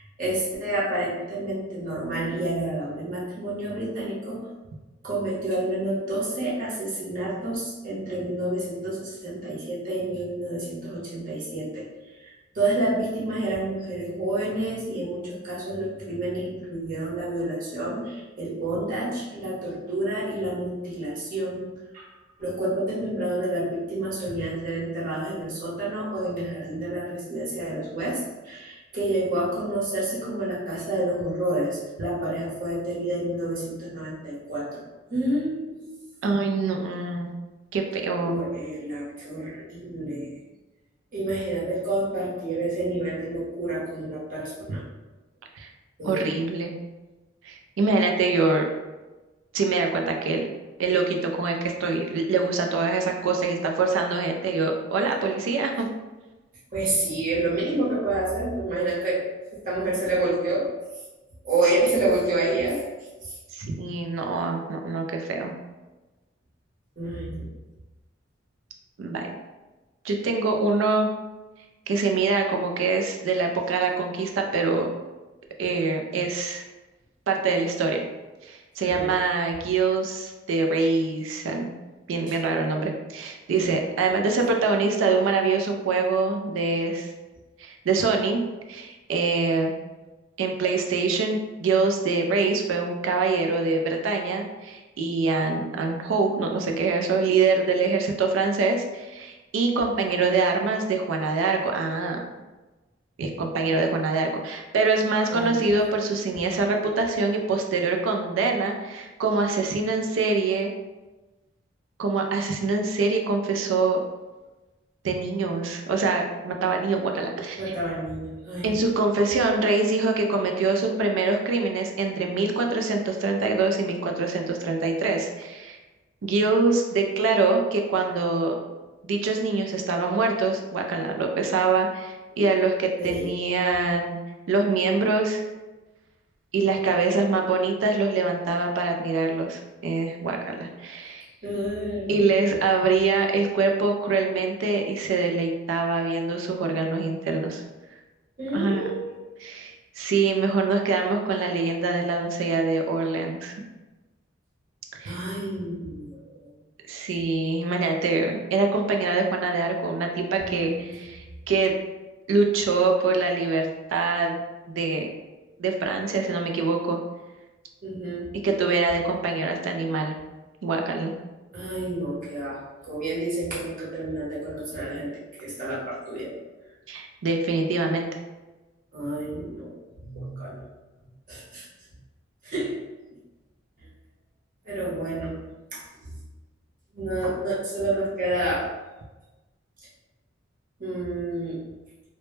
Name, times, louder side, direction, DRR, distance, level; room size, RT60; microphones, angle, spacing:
voice 1, 0.0-4.4 5.0-11.9 12.2-22.1 22.4-34.8 35.1-35.9 38.2-40.3 41.1-44.8 46.0-46.2 56.7-59.2 59.5-60.7 61.4-62.8 63.2-63.4 67.0-67.5 78.8-79.1 83.5-83.8 105.3-105.6 117.6-118.8 133.0-133.3 141.4-142.2 148.4-149.2 155.0-156.5 160.4-161.0 167.8-168.3 171.5-175.1 175.4-176.3 178.9-180.6 181.3-181.7 182.4-182.7 184.6-185.4 185.7-185.8 186.9-188.7 190.8-191.6, right 2 dB, 45° right, -7 dB, 0.8 m, -29 dB
voice 2, 36.2-37.3 37.7-38.4 44.7-44.8 45.6-45.7 46.0-46.7 47.4-48.7 49.5-50.5 50.8-55.9 63.5-65.5 69.0-69.3 70.0-71.1 71.9-74.9 75.6-76.6 77.3-78.0 78.4-81.7 82.1-87.1 87.6-88.4 88.7-89.8 90.4-102.2 103.2-110.7 112.0-114.0 115.0-117.6 118.6-125.8 126.2-128.6 129.0-134.2 134.5-135.4 136.5-141.3 142.1-147.6 148.5-148.9 149.4-153.5 155.0-155.2 156.9-161.7 162.3-164.4 164.7-165.1 165.6-167.0 168.4-170.1 170.6-171.1 176.9-178.1, right 4 dB, 90° right, 3 dB, 0.4 m, -24 dB
2.1 x 2.1 x 3.0 m, 1.1 s
head